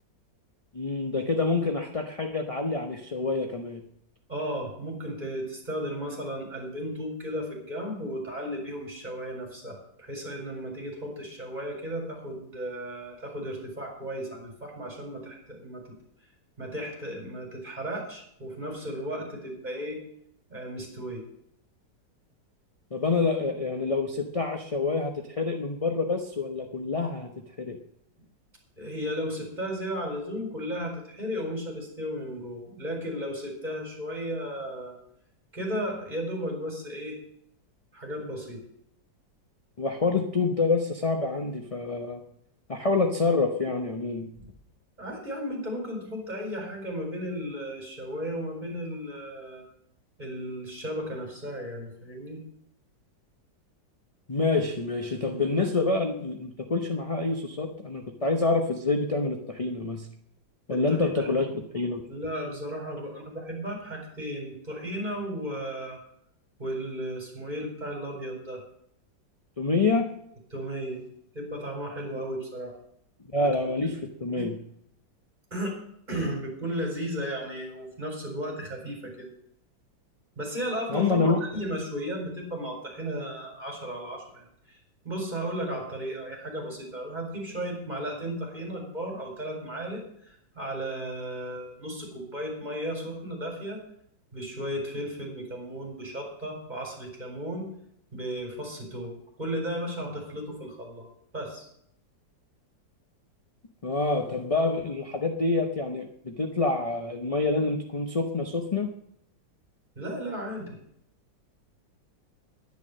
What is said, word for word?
مم، ده كده ممكن احتاج حاجة تعلي عن الشواية كمان. اه، ممكن ت- تستخدم مثلا قلبين طوب كده في الجنب وتعلي بيهم الشواية نفسها، بحيث ان لما تيجي تحط الشواية كده تاخد آه، تاخد ارتفاع كويس عن الفحم، عشان ما تحت ما تت... ما تحت ما تتحرقش، وفي نفس الوقت تبقى ايه، آه، مستوية. طب انا لا- يعني لو سبتها على الشواية هتتحرق من بره بس ولا كلها هتتحرق؟ هي لو سبتها زيادة عن اللزوم كلها هتتحرق ومش هتستوي من جوه، لكن لو سبتها شوية كده يا دوبك بس ايه، حاجات بسيطة. وحوار الطوب ده بس صعب عندي، ف هحاول اتصرف يعني عموما. عادي يا عم، انت ممكن تحط اي حاجة ما بين ال- الشواية وما بين ال- الشبكة نفسها، يعني فاهمني. ماشي ماشي. طب بالنسبة بقى ل- ما بتاكلش معاها اي صوصات؟ انا كنت عايز اعرف ازاي بتعمل الطحينة مثلا، ولا انت ما الطحينة، بتاكلهاش بالطحينة؟ لا بصراحة ب- انا بحبها بحاجتين، الطحينة و... وال اسمه ايه بتاع الابيض ده، تومية؟ التومية، تبقى طعمها حلو قوي بصراحة. لا لا، ماليش في التومية. بتكون لذيذة يعني، وفي نفس الوقت خفيفة كده. بس هي يا الأفضل عم انا طبعا أي ممكن. مشويات بتبقى مع الطحينة عشرة على عشرة يعني. بص هقول لك على الطريقة، هي حاجة بسيطة، هتجيب شوية معلقتين طحينة كبار أو ثلاث معالق، على نص كوباية مية سخنة دافية، بشوية فلفل، بكمون، بشطة، بعصرة ليمون، بفص توم، كل ده يا باشا هتخلطه في الخلاط بس. اه طب بقى الحاجات ديت يعني بتطلع المية لازم تكون سخنة سخنة؟ لا لا عادي.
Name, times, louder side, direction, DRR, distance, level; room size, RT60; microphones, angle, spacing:
voice 1, 0.7-3.8 22.9-27.3 27.6-27.8 39.8-42.2 42.7-44.3 54.3-60.1 60.7-62.0 69.6-70.1 73.3-73.9 74.2-74.5 80.9-81.4 103.8-108.9, left 3 dB, 30° left, 4 dB, 0.6 m, -27 dB
voice 2, 4.3-15.8 16.6-20.0 20.5-21.2 28.8-35.0 35.5-37.2 37.9-38.6 44.3-44.5 45.0-49.6 50.2-52.4 60.7-61.4 62.1-66.0 66.6-68.6 70.5-71.0 71.3-72.7 73.4-73.5 73.8-73.9 74.4-74.5 75.5-75.8 76.1-79.3 80.4-84.8 85.0-93.8 94.3-97.7 98.1-101.1 101.3-101.7 110.0-110.8, equal, 20° right, 0 dB, 4.7 m, -35 dB
10.5 x 10.5 x 6.5 m, 0.71 s
omnidirectional pair, 2.0 m